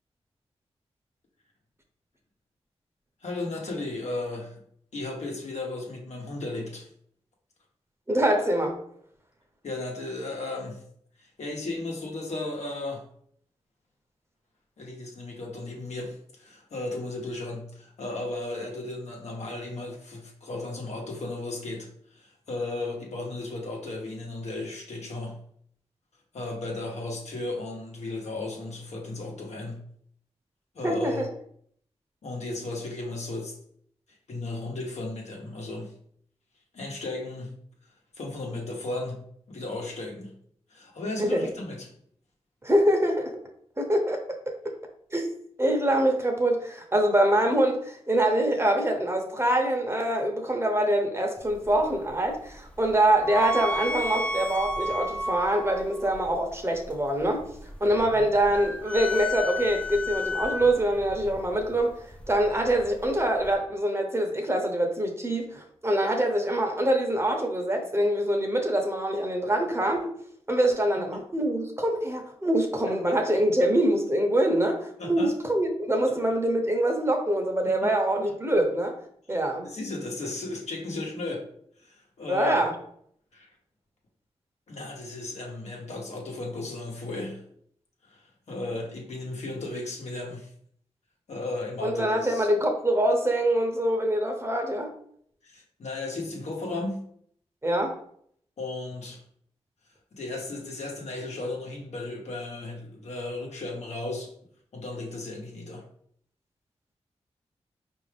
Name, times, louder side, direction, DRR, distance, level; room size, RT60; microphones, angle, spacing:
voice 1, 3.2-4.6 4.9-6.9 9.6-10.8 11.2-13.0 14.8-25.4 26.3-29.8 30.7-31.2 32.2-33.6 34.3-35.9 36.7-37.5 38.1-39.2 39.5-40.3 40.7-41.9 58.1-58.2 75.0-75.3 77.6-77.9 79.6-81.5 81.8-82.6 83.3-83.5 84.7-87.4 88.0-90.5 91.3-92.5 95.4-97.1 98.6-99.2 100.1-104.3 104.7-105.8, left 2 dB, 80° left, -1 dB, 1.0 m, -35 dB
voice 2, 8.1-8.8 30.8-31.2 41.2-41.5 42.6-43.4 43.8-44.5 45.1-45.3 45.6-70.0 70.5-79.0 79.3-79.7 82.3-82.7 91.8-94.9 97.6-98.0, right 1 dB, 25° right, 3 dB, 0.8 m, -25 dB
sound 1, 51.4-63.6, left 1 dB, 10° left, 0.6 m, -34 dB
4.6 x 2.6 x 3.3 m, 0.65 s
cardioid pair, 60°, 11 cm